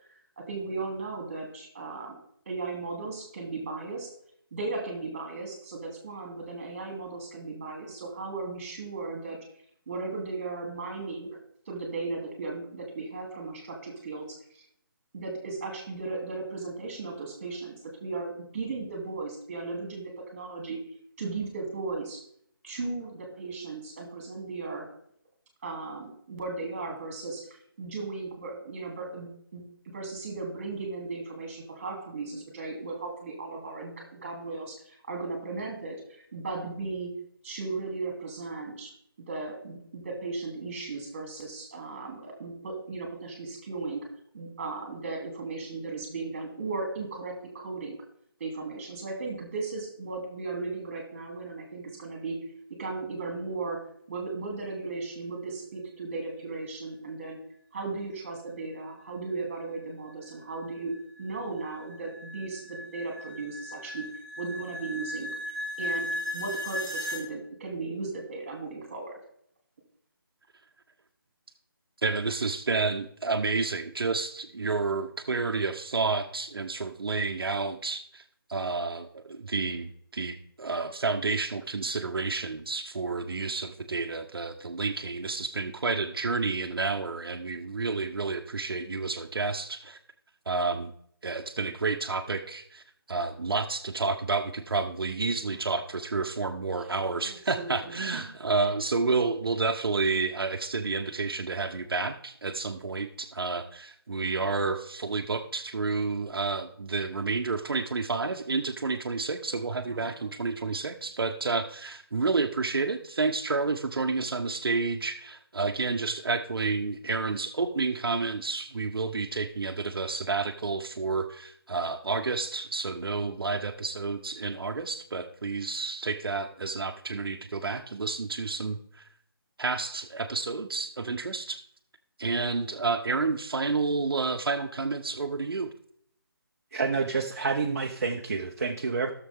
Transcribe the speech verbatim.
I think we all know that uh, A I models can be biased, data can be biased, so that's one, but then A I models can be biased. So how are we sure that whatever they are mining through the data that we are that we have from unstructured fields, that is actually the, the representation of those patients, that we are giving the voice, we are leveraging the technology to give the voice to the patients and present their um, where they are versus doing, you know, versus either bringing in the information for harmful reasons, which I will hopefully all of our guardrails are going to prevent it, but B, to really represent the the patient issues versus um, you know, potentially skewing um, the information that is being done or incorrectly coding the information. So I think this is what we are living right now in, and I think it's going to be become even more with, with the regulation, with the speed to data curation, and then how do you trust the data, how do you evaluate the models, and how do you know now that these that the data produced is actually what we want to be using, and what purposes can, the, can we use the data moving forward? Eva, this has been amazing. Just your clarity of thought and sort of laying out uh, the the uh, foundational considerations for the use of the data, the, the linking. This has been quite a journey in an hour, and we really, really appreciate you as our guest. Um, yeah, it's been a great topic. Uh, lots to talk about. We could probably easily talk for three or four more hours. uh, so we'll we'll definitely uh, extend the invitation to have you back at some point. Uh, we are fully booked through uh, the remainder of twenty twenty-five into twenty twenty-six, so we'll have you back in twenty twenty-six. But uh, really appreciate it. Thanks, Charlie, for joining us on the stage. Uh, again, just echoing Erin's opening comments, we will be taking a bit of a sabbatical for uh, August, so no live episodes in August, but please take that as an opportunity to go back and listen to some past episodes of interest. And uh, Erin, final uh, final comments over to you. Yeah, no, just adding my thank you. Thank you,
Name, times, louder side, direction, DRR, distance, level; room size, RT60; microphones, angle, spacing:
voice 1, 0.1-2.2 2.4-4.2 4.5-9.4 9.9-11.3 11.7-14.6 15.1-20.0 20.3-20.8 21.2-22.3 22.6-24.9 25.6-37.1 37.4-38.9 39.3-44.1 44.3-48.0 48.4-52.4 52.8-53.8 54.1-57.4 57.7-64.1 64.4-65.3 65.8-66.1 66.3-69.2 97.2-98.2 98.6-98.7 109.9-110.3, right 3 dB, 25° right, 1 dB, 2.8 m, -36 dB
sound 1, 60.1-67.2, left 1 dB, 55° left, 4.9 m, -36 dB
voice 2, 72.0-78.2 78.5-90.0 90.5-90.9 91.2-129.0 129.6-131.6 132.2-135.7, right 4 dB, 70° right, 5 dB, 0.8 m, -30 dB
voice 3, 136.7-139.1, right 4 dB, 40° right, 3 dB, 0.7 m, -28 dB
15.0 x 6.8 x 3.6 m, 0.67 s
hypercardioid pair, 175°, 12 cm